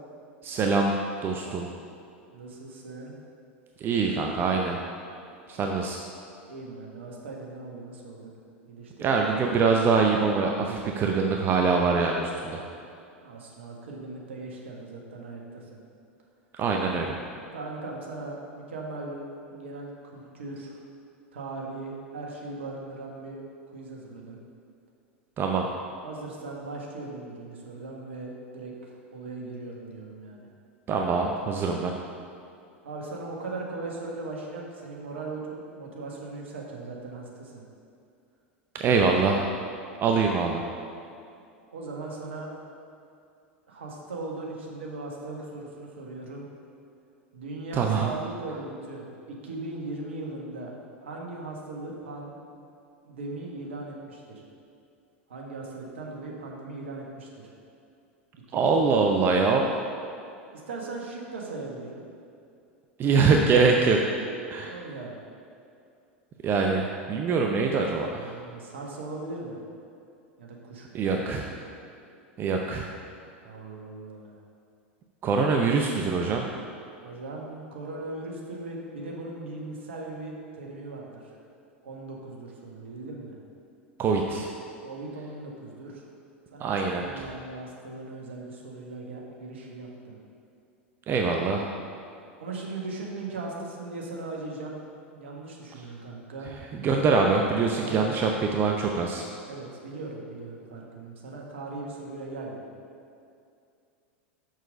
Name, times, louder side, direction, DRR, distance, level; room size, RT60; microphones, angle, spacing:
voice 1, 0.4-1.0 1.2-1.7 3.8-4.8 5.5-6.0 9.0-12.6 16.6-17.2 25.4-25.7 30.9-31.9 38.8-39.4 40.0-40.6 47.7-48.1 58.5-59.8 63.0-64.0 64.5-64.7 66.4-68.4 70.9-71.5 72.4-72.9 75.2-76.5 84.0-84.5 86.6-87.3 91.1-91.7 96.7-99.3, right 4 dB, 35° right, 2 dB, 0.6 m, -24 dB
voice 2, 2.3-3.1 6.5-8.3 8.6-9.1 13.2-15.8 16.8-16.9 17.5-20.8 21.3-23.4 23.7-24.4 26.0-30.5 32.8-37.6 41.7-42.5 43.7-46.5 47.3-50.7 51.0-52.6 53.0-54.4 55.3-57.3 58.5-59.5 60.5-62.0 64.6-65.2 68.1-69.6 70.4-71.4 73.4-74.3 77.0-81.4 81.8-83.4 84.8-86.1 86.5-90.2 92.4-94.8 95.1-96.6 97.8-98.1 99.5-102.6, right 2 dB, 70° right, -1 dB, 1.5 m, -39 dB
6.6 x 6.4 x 5.2 m, 2.4 s
figure-of-eight pair, 85°, 7 cm